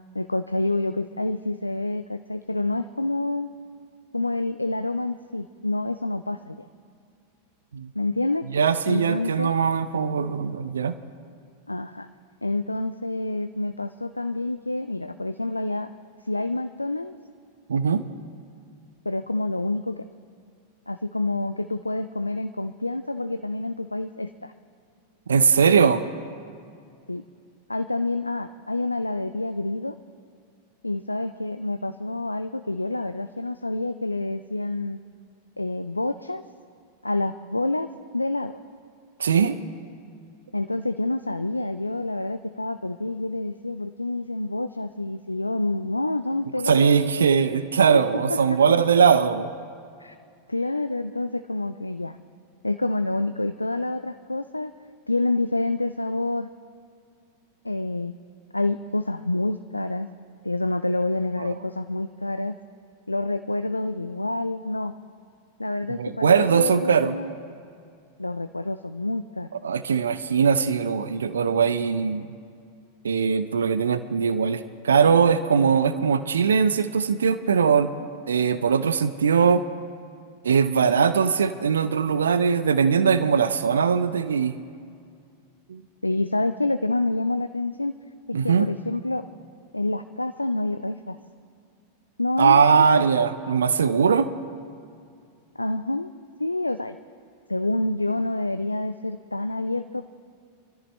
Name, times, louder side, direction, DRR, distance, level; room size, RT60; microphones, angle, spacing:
voice 1, 0.1-3.5 4.1-6.7 8.0-8.4 8.9-9.5 11.7-12.1 12.4-15.9 16.2-17.1 19.1-20.0 20.9-24.5 27.1-27.2 27.7-30.0 30.8-35.0 35.6-36.4 37.0-37.9 38.1-38.6 40.5-47.3 48.3-48.6 50.0-50.2 50.5-52.2 52.6-54.7 55.1-56.5 57.6-58.1 58.5-60.1 60.4-62.5 63.1-64.9 65.6-67.3 68.2-69.5 86.0-87.9 88.4-89.3 89.7-91.2 92.2-93.1 95.6-96.1 96.4-97.0 97.5-100.1, left 2 dB, 85° left, 10 dB, 0.4 m, -27 dB
voice 2, 8.5-10.9 17.7-18.0 25.3-26.0 39.2-39.6 46.7-49.5 61.4-61.5 66.0-67.1 69.6-72.3 73.0-77.9 78.3-79.6 80.4-84.6 85.7-85.8 88.3-88.7 92.4-94.3, right 6 dB, 70° right, 13 dB, 0.6 m, -20 dB
25.5 x 13.5 x 3.2 m, 2.3 s
figure-of-eight pair, 90°, 0 cm